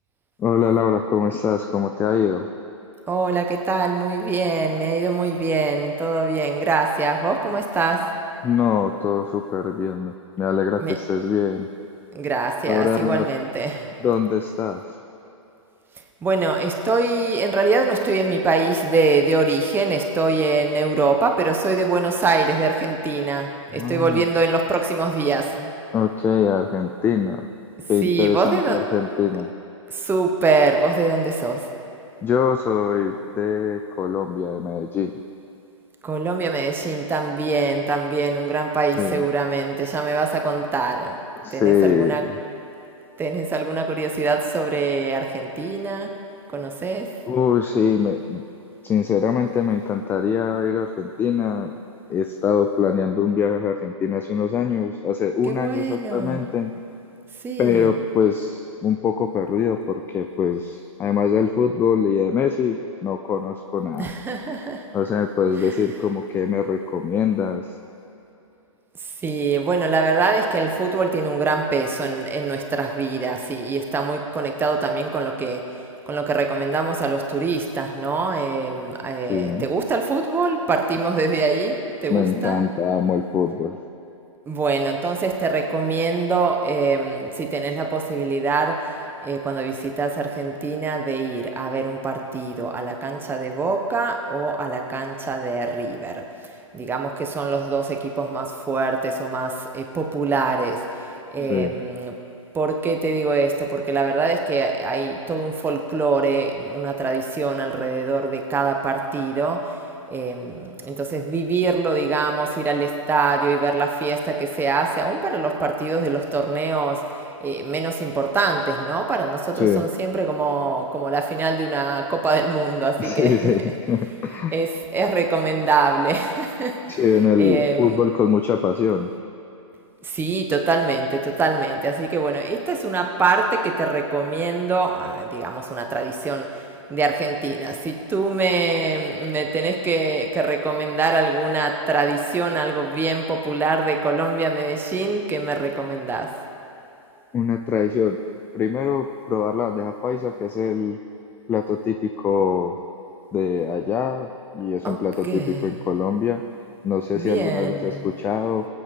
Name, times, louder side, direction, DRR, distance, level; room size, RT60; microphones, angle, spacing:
voice 1, 0.4-2.5 8.4-11.7 12.7-13.3 14.0-14.8 23.8-24.2 25.9-27.5 27.9-29.5 32.2-35.1 38.9-39.2 41.4-42.4 47.3-48.4 48.8-51.8 52.1-56.7 57.6-64.1 64.9-67.7 79.3-79.7 82.1-83.8 101.4-101.7 119.5-119.8 123.0-124.6 126.9-129.1 147.3-148.2 148.5-151.0 151.5-152.8 153.3-156.4 156.8-158.7, left 7 dB, 10° left, 6 dB, 0.3 m, -23 dB
voice 2, 3.1-8.1 10.8-10.9 12.1-13.9 16.2-25.7 28.0-28.8 29.9-31.7 36.0-41.1 41.5-42.2 43.2-46.1 46.5-47.1 55.4-56.4 57.4-57.9 64.0-64.8 65.6-65.9 69.2-75.6 76.1-81.8 82.0-82.7 84.5-88.8 89.2-96.2 96.7-100.8 101.3-102.1 102.5-109.6 110.1-117.0 117.4-123.5 124.3-128.0 130.0-136.5 136.9-146.3 154.8-155.8 157.1-158.1, right 4 dB, 10° right, 3 dB, 1.2 m, -23 dB
21.5 x 8.8 x 4.3 m, 2.8 s
hypercardioid pair, 130°, 17 cm